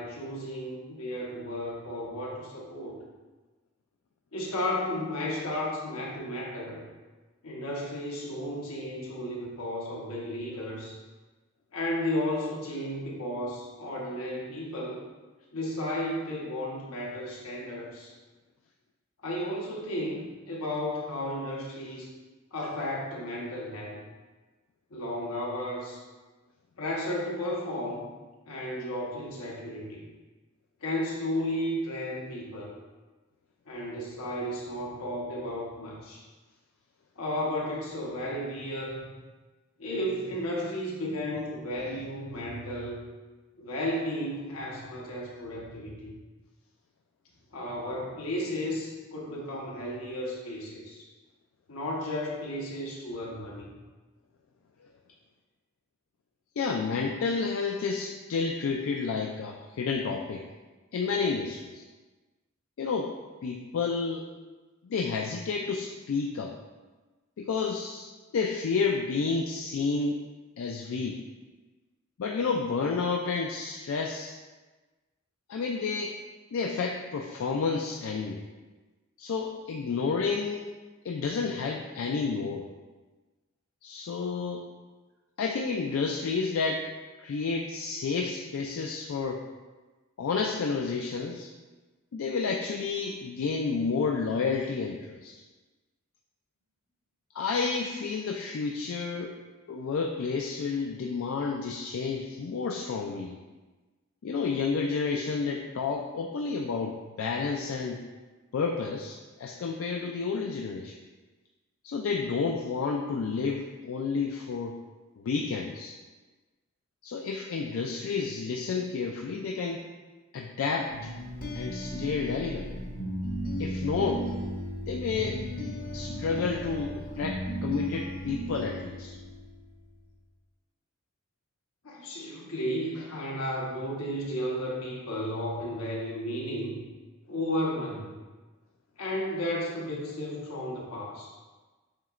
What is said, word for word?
choosing where to work or what to support. Start might start mat- to matter. Industries don't change only because of big leaders, and they also change because ordinary people decide they want better standards. I also think about how industries affect mental health. Long hours, pressure to perform, and job insecurity can slowly drain people, and this side is not talked about much. Uh, but it's uh, very real. If industries began to value mental well being as much as productivity, uh, workplaces could become healthier spaces, not just places to earn money. Yeah, mental health is still treated like a hidden topic in many industries. You know, people they hesitate to speak up because they fear being seen as weak. But you know, burnout and stress, I mean, they they affect performance anyway. So ignoring it doesn't help anymore. So I think industries that create safe spaces for honest conversations, they will actually gain more loyalty and trust. I feel the future workplace will demand this change more strongly. You know, younger generation that talk openly about balance and purpose as compared to the older generation. So they don't want to live only for weekends. So if industries listen carefully, they can adapt and stay relevant. If not, they may struggle to attract committed people at least. Absolutely, and I've noticed younger people often value meaning over money, and that's the big shift from the past.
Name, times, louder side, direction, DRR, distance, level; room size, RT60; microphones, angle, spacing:
voice 1, 0.0-2.9 4.3-6.8 7.4-11.0 11.7-15.0 15.5-18.1 19.2-22.1 22.5-24.0 24.9-26.0 26.8-28.2 28.5-30.1 30.8-32.7 33.7-36.2 37.2-39.1 39.8-43.0 43.6-46.1 47.5-51.1 51.7-53.7 131.8-136.8 137.3-138.1 139.0-141.3, left 1 dB, 85° left, -3 dB, 1.1 m, -33 dB
voice 2, 56.6-60.4 60.9-61.8 62.8-63.1 63.4-64.2 64.8-66.5 67.4-70.2 70.6-71.2 72.2-74.3 75.5-76.2 76.5-78.4 79.2-80.7 81.0-82.7 83.8-84.6 85.4-86.8 87.2-89.4 90.2-91.5 92.1-95.3 97.3-99.3 99.7-103.4 104.2-108.0 108.5-110.9 111.8-114.8 115.2-115.9 117.0-119.8 120.3-121.1 121.5-122.7 123.6-124.3 124.9-125.4 125.9-129.1, left 4 dB, 70° left, 1 dB, 0.3 m, -30 dB
sound 1, 120.9-129.6, equal, 45° left, 0.7 m, -35 dB
7.2 x 2.9 x 2.4 m, 1.2 s
head